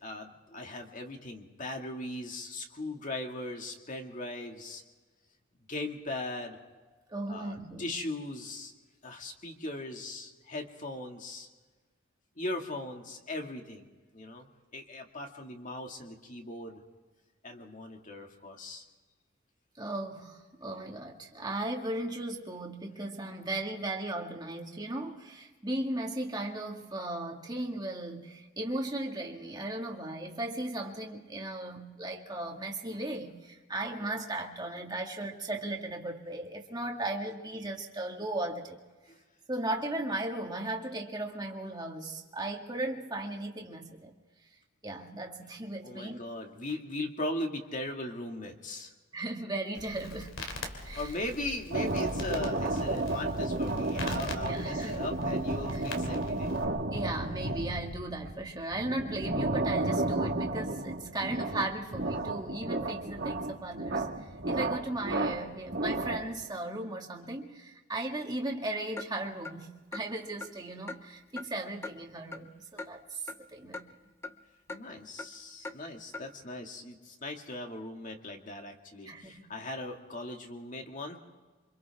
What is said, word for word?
Uh, I have everything: batteries, screwdrivers, pen drives, gamepad, Oh uh, my God. tissues, uh, speakers, headphones, earphones, everything, you know, A- apart from the mouse and the keyboard and the monitor, of course. Oh, oh my God. I wouldn't choose both because I'm very, very organized. You know, being messy kind of uh, thing will emotionally drain me. I don't know why. If I see something, you know, like a messy way, I must act on it. I should settle it in a good way. If not, I will be just uh, low all the day. So, not even my room. I have to take care of my whole house. I couldn't find anything messy there. Yeah, that's the thing with Oh my me. god, we, we'll probably be terrible roommates. Very terrible. Or maybe maybe it's a it's an advantage for me. I'll, I'll mess it up and you'll fix everything. Yeah, maybe I'll do that for sure. I'll not blame you, but I'll just do it because it's kind of habit for me to even fix the things of others. If I go to my my friend's uh, room or something, I will even arrange her room. I will just uh, you know fix everything in her room. So that's the thing with me. Nice, nice. That's nice. It's nice to have a roommate like that. Actually, I had a college roommate one.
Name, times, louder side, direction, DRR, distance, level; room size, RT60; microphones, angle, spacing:
voice 1, 0.0-4.8 5.7-6.6 7.3-8.7 9.0-11.5 12.4-16.8 17.4-18.8 45.8-48.9 51.0-56.5 74.7-81.2, left 2 dB, 40° left, 3 dB, 2.1 m, -39 dB
voice 2, 7.1-7.9 19.8-38.8 39.5-44.1 44.8-46.2 49.1-50.4 50.8-51.1 54.4-55.0 55.7-55.8 56.9-64.1 64.4-73.2 73.5-73.8 79.1-79.5, right 2 dB, 20° right, 1 dB, 2.0 m, -36 dB
Crackle, 49.8-56.6, left 2 dB, 70° left, 2.9 m, -43 dB
sound 1, 51.7-66.4, right 2 dB, 55° right, 1.7 m, -32 dB
Clock, 69.0-69.1 69.4-69.6 69.9-70.1 70.4-70.5 70.9-71.0 71.4-71.5 71.8-72.0 72.3-72.4 72.8-72.9 73.3-73.4 73.7-73.8 74.2-74.4 74.7-74.8 75.2-75.3 75.6-75.8 76.1-76.3, left 3 dB, 15° left, 0.9 m, -40 dB
28.5 x 25.5 x 3.6 m, 1.3 s
head